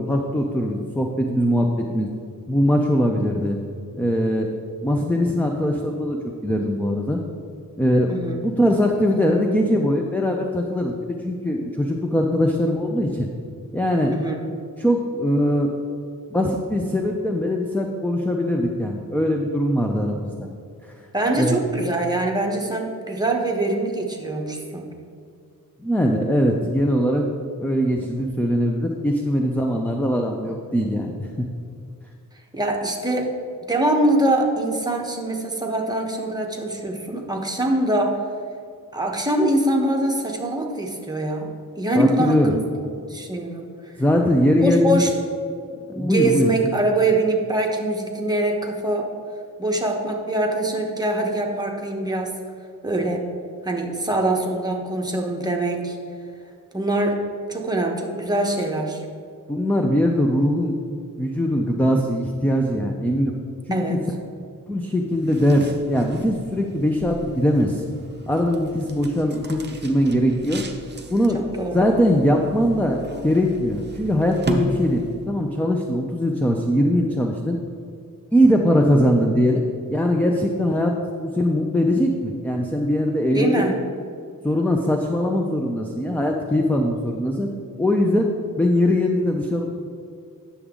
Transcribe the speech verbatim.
parkta otururuz, sohbetimiz, muhabbetimiz. Bu maç olabilirdi. Ee, masa tenisine arkadaşlarımla da çok giderdim bu arada. Ee, bu tarz aktivitelerde gece boyu beraber takılırdık. Bir de çünkü çocukluk arkadaşlarım olduğu için. Yani çok e, basit bir sebepten beri bir saat konuşabilirdik yani. Öyle bir durum vardı aramızda. Bence evet. Çok güzel yani. Bence sen güzel ve verimli geçiriyormuşsun. Yani evet, genel olarak öyle geçirdiğim söylenebilir. Geçirmediğim zamanlarda var ama yok değil yani. Ya işte devamlı da insan şimdi mesela sabahtan akşama kadar çalışıyorsun. Akşam da akşam insan bazen saçmalamak da istiyor ya. Yani buna hakkında düşünüyorum. Zaten yeri boş boş gezmek, buyur. Arabaya binip belki müzik dinleyerek kafa boşaltmak, bir arkadaşına gel hadi gel parka in biraz öyle hani sağdan soldan konuşalım demek. Bunlar çok önemli, çok güzel şeyler. Bunlar bir yerde ruhun, vücudun gıdası, ihtiyacı yani eminim. Çünkü evet. Bu şekilde ders, yani vites sürekli beşe atıp gidemez. Arada vitesi boşalt, vites düşürmen gerekiyor. Bunu zaten yapman da gerekmiyor. Çünkü hayat böyle bir şey değil. Tamam çalıştın, otuz yıl çalıştın, yirmi yıl çalıştın. İyi de para kazandın diyelim. Yani gerçekten hayat bu seni mutlu edecek mi? Yani sen bir yerde eğlenmek zorundan, saçmalamak zorundasın ya. Hayat keyif almak zorundasın. O yüzden ben yeri geldiğinde dışarı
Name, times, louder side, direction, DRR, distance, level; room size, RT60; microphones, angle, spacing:
voice 1, 0.0-2.1 2.5-3.6 4.0-4.5 4.8-6.2 6.4-7.2 7.8-8.1 8.4-13.3 13.7-14.1 14.8-15.7 16.3-20.5 21.4-21.6 25.8-27.2 27.6-31.5 41.9-42.5 44.0-45.0 45.9-46.5 59.5-60.8 61.2-63.3 63.7-64.0 64.7-67.8 68.3-70.6 71.1-71.4 71.7-77.6 78.3-80.9 81.2-83.6 84.4-87.5 87.8-88.3 88.6-89.6, equal, 5° left, 1 dB, 0.5 m, -21 dB
voice 2, 8.1-8.4 14.1-14.4 21.1-24.9 32.5-33.3 33.6-38.2 38.9-41.5 41.8-42.6 43.0-43.9 44.6-45.1 45.9-49.1 49.6-52.3 52.8-53.2 53.6-56.0 56.7-57.2 57.5-59.0 63.7-64.0 71.6-71.8 83.3-83.8, right 1 dB, 10° right, 0 dB, 1.1 m, -23 dB
sound 1, 65.1-75.4, right 2 dB, 30° right, 0.7 m, -35 dB
9.7 x 7.0 x 3.7 m, 2.3 s
wide cardioid pair, 115°, 34 cm